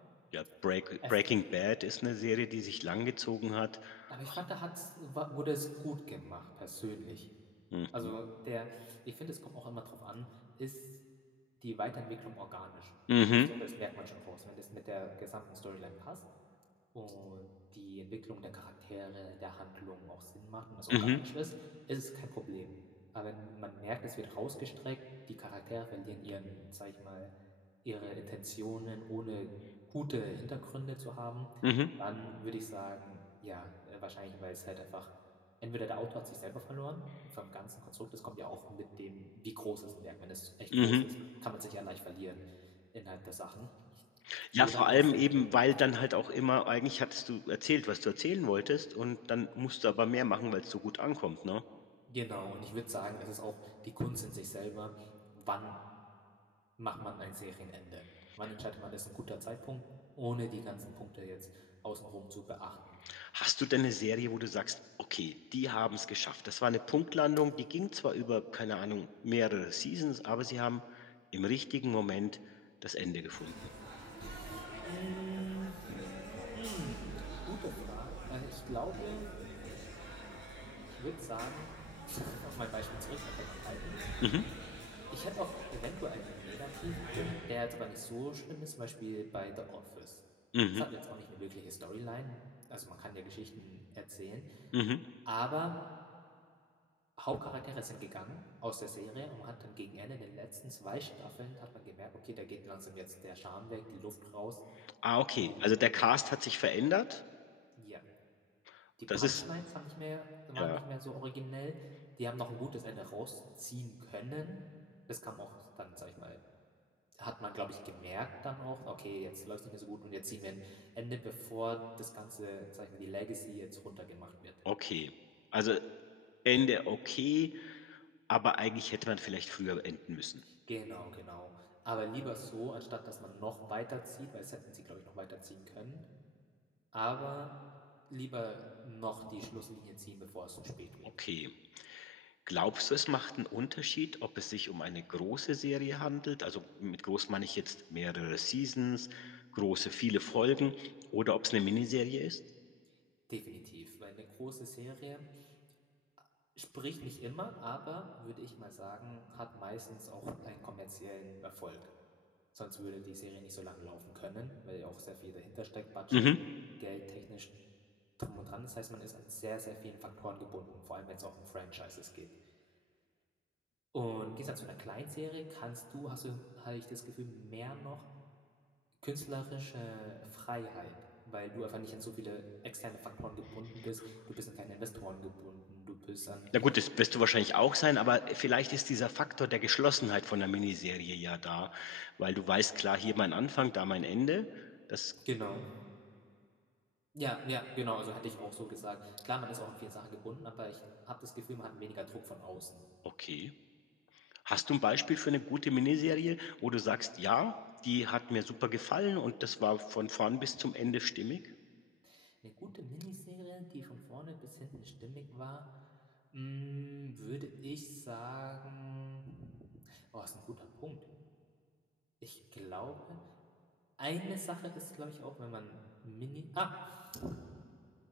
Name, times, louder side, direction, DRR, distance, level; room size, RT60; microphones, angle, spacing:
voice 1, 0.3-4.4 7.7-8.1 13.1-13.5 20.9-21.2 31.6-31.9 40.7-41.0 44.2-51.6 63.1-64.8 65.1-72.3 72.8-73.5 84.2-84.5 90.5-90.8 94.7-95.0 105.0-107.2 108.7-108.8 109.1-109.4 110.6-110.8 124.6-125.1 125.5-125.8 126.4-128.0 128.3-130.4 141.2-144.1 144.3-152.4 166.1-166.4 186.5-195.1 203.0-203.5 204.5-207.5 207.8-211.4, left 10 dB, 85° left, 14 dB, 0.5 m, -33 dB
voice 2, 4.1-7.3 7.9-10.8 11.6-12.9 13.3-16.2 16.9-21.5 21.9-22.7 23.1-25.0 25.3-27.3 27.8-29.5 29.9-31.6 32.0-35.1 35.6-37.1 37.3-41.1 41.4-43.7 44.3-45.0 52.1-55.8 56.8-58.1 58.4-59.8 60.2-63.2 74.2-75.9 76.5-79.3 80.9-81.8 82.1-84.2 85.1-90.2 90.8-92.4 92.7-94.7 95.3-95.8 97.2-104.6 105.4-105.7 107.8-108.0 109.0-114.6 115.1-116.4 117.1-124.5 130.4-136.0 136.9-137.5 138.1-141.1 153.3-155.5 156.6-161.8 162.5-166.3 166.8-167.5 168.2-172.3 173.9-178.0 179.0-180.9 181.3-186.5 195.3-195.7 197.1-200.8 201.1-202.8 212.0-215.6 216.3-221.0 222.2-223.2 224.0-227.4, right 1 dB, 25° right, 2 dB, 2.1 m, -44 dB
sound 1, 73.3-87.3, right 1 dB, 65° right, 5.8 m, -46 dB
28.5 x 23.5 x 6.2 m, 2.2 s
wide cardioid pair, 155°, 21 cm